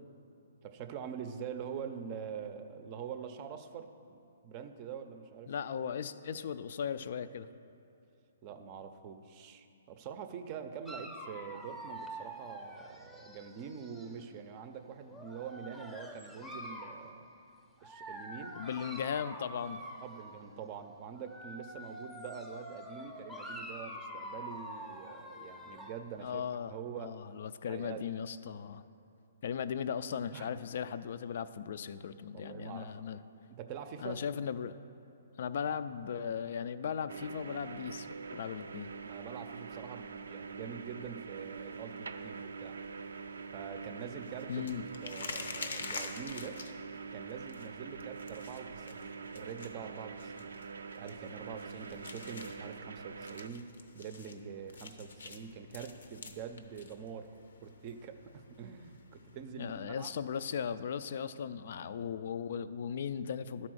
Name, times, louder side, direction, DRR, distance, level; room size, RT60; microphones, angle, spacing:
voice 1, 0.6-5.5 8.4-17.3 17.8-18.6 20.0-26.4 26.7-27.2 27.7-28.1 30.3-30.5 32.3-33.2 33.5-34.2 39.1-42.8 43.5-44.6 45.0-46.6 47.1-50.6 50.9-53.7 53.9-60.2, right 7 dB, 35° right, 8 dB, 0.5 m, -45 dB
voice 2, 5.5-7.5 18.6-19.8 26.2-26.7 27.0-28.8 29.4-33.2 34.0-34.8 35.4-38.1 38.3-38.9 44.5-44.8 59.6-63.7, left 7 dB, 60° left, 13 dB, 0.3 m, -37 dB
Dog, 10.9-14.2 15.1-17.0 17.8-20.4 21.1-26.0, equal, 5° left, 0.7 m, -46 dB
sound 1, 37.1-53.5, right 5 dB, 85° right, 0.4 m, -45 dB
sound 2, 41.4-59.9, left 3 dB, 85° left, 0.7 m, -49 dB
11.5 x 4.3 x 6.2 m, 2.7 s
hypercardioid pair, 150°, 0 cm